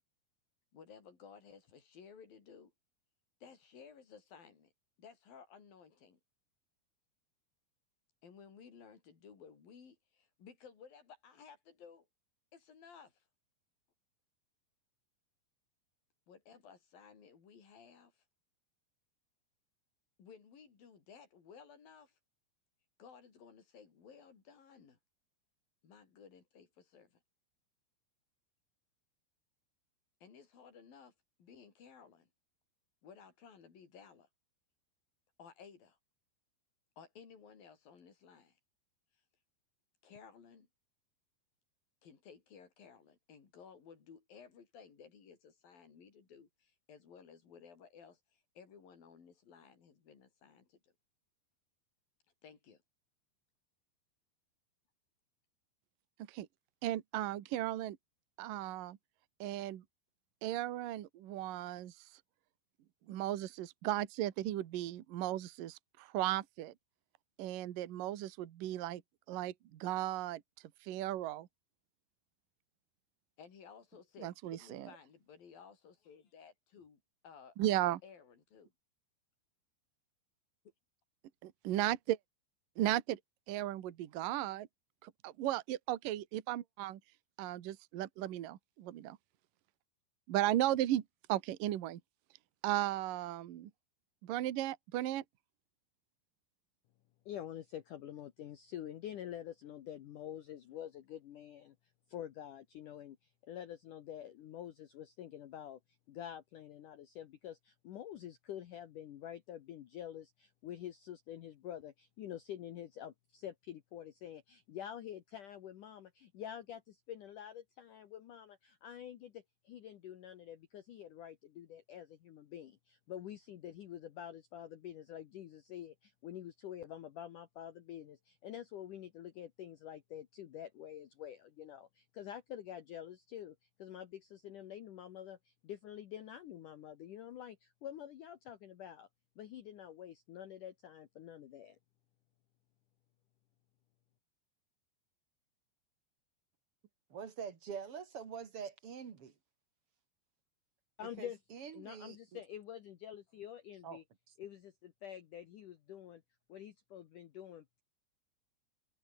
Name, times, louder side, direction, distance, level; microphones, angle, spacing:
voice 1, 0.7-2.7 3.4-4.7 5.0-6.2 8.2-12.1 12.5-13.2 16.3-18.2 20.2-22.2 23.0-25.0 25.8-27.2 30.2-31.1 31.4-32.3 33.0-34.3 35.4-36.0 37.0-38.6 40.0-40.7 42.0-50.9 52.4-52.8 73.4-77.6 77.9-78.7 80.6-80.7, left 6 dB, 50° left, 5.8 m, -57 dB
voice 2, 56.8-58.0 58.4-59.0 59.4-59.8 60.4-61.9 63.1-66.7 67.4-69.0 69.3-70.4 70.8-71.5 74.2-74.9 77.6-78.0 81.4-82.2 82.8-83.2 83.5-84.7 85.0-87.0 87.4-89.2 90.3-91.0 91.3-92.0 92.6-93.7 94.2-95.2, right 14 dB, 60° right, 2.6 m, -35 dB
voice 3, 97.3-101.8 102.1-105.8 106.1-139.1 139.4-141.8 151.0-151.4 151.7-154.0 154.4-156.2 156.5-157.8, left 10 dB, 70° left, 1.9 m, -47 dB
voice 4, 147.1-149.3 151.2-152.4 153.8-154.0, right 7 dB, 45° right, 2.2 m, -45 dB
omnidirectional pair, 5.4 m